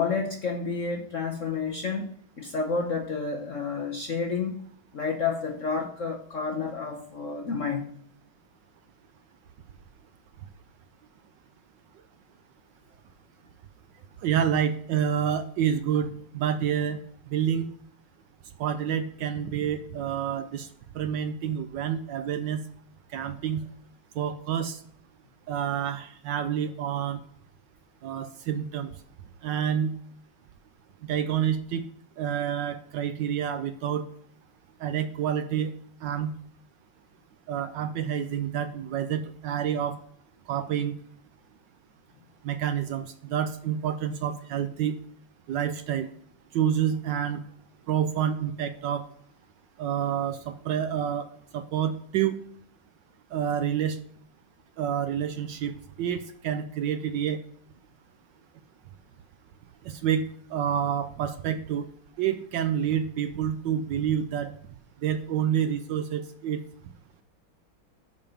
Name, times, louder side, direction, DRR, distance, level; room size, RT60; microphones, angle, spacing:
voice 1, 0.0-2.1 2.4-4.6 4.9-7.9, left 5 dB, 55° left, 2 dB, 0.8 m, -30 dB
voice 2, 14.2-17.0 17.3-17.7 18.6-22.6 23.1-23.6 24.1-24.8 25.5-27.2 28.0-28.9 29.4-29.9 31.0-31.8 32.2-34.1 34.8-35.7 36.0-36.3 37.5-40.0 40.5-40.9 42.4-45.0 45.5-46.1 46.5-47.4 47.9-49.1 49.8-52.4 53.3-54.0 54.8-57.4 59.8-60.2 60.5-61.9 62.2-64.6 65.0-66.6, right 9 dB, 70° right, 10 dB, 1.1 m, -28 dB
6.8 x 5.3 x 6.8 m, 0.63 s
omnidirectional pair, 2.3 m